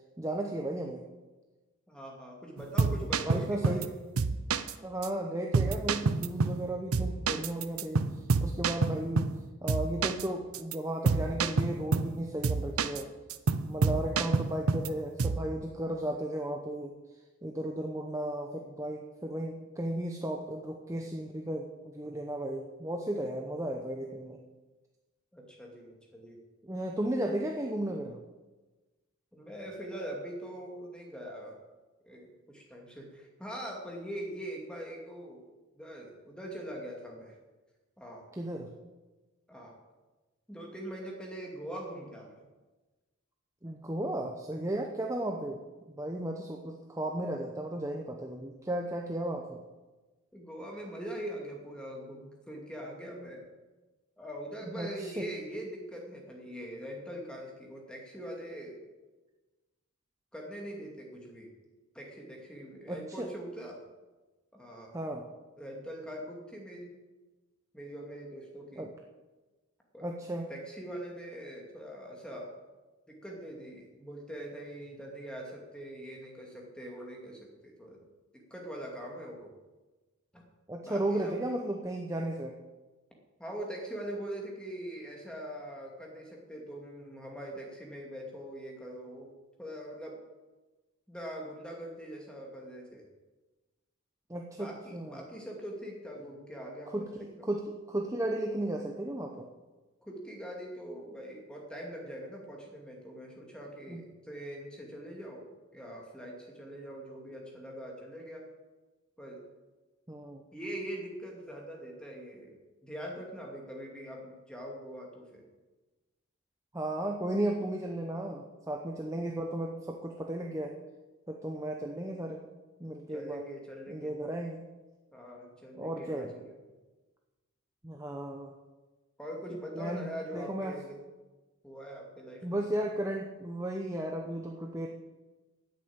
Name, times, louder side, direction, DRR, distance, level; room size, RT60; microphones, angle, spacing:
voice 1, 0.2-1.0 3.2-3.9 4.8-8.0 8.4-9.3 9.6-13.1 13.6-16.9 17.4-24.4 26.6-28.2 38.3-38.7 43.6-45.6 46.0-49.6 54.6-55.3 62.9-63.3 64.9-65.3 68.8-68.9 70.0-70.5 80.7-82.6 94.3-95.3 96.9-99.5 103.9-104.0 110.1-110.4 116.7-120.7 121.3-122.4 122.8-123.4 123.9-124.6 125.8-126.3 127.8-128.5 129.7-130.1 130.3-130.7 132.4-134.9, right 1 dB, 15° right, 1 dB, 0.8 m, -35 dB
voice 2, 1.9-3.9 25.3-26.4 29.3-31.6 32.0-35.4 35.8-37.4 38.0-38.3 39.5-39.8 40.5-42.4 50.3-53.4 54.2-58.8 60.3-61.5 61.9-63.8 64.5-64.9 65.6-66.9 67.7-68.8 69.9-70.1 70.5-72.6 73.1-78.0 78.5-79.5 80.3-80.4 80.8-81.4 83.4-89.3 89.6-90.2 91.1-93.0 94.6-97.0 100.0-108.4 109.2-109.4 110.5-115.4 123.1-124.1 125.1-126.5 129.2-131.0 131.6-132.6, equal, 5° left, -1 dB, 2.4 m, -42 dB
sound 1, 2.6-3.9 4.2-4.7 5.0-5.1 5.5-6.7 6.9-9.4 9.7-10.3 10.5-10.8 11.1-12.1 12.4-13.0 13.3-14.9 15.2-15.5, right 4 dB, 75° right, 0.6 m, -28 dB
10.5 x 8.4 x 8.7 m, 1.2 s
head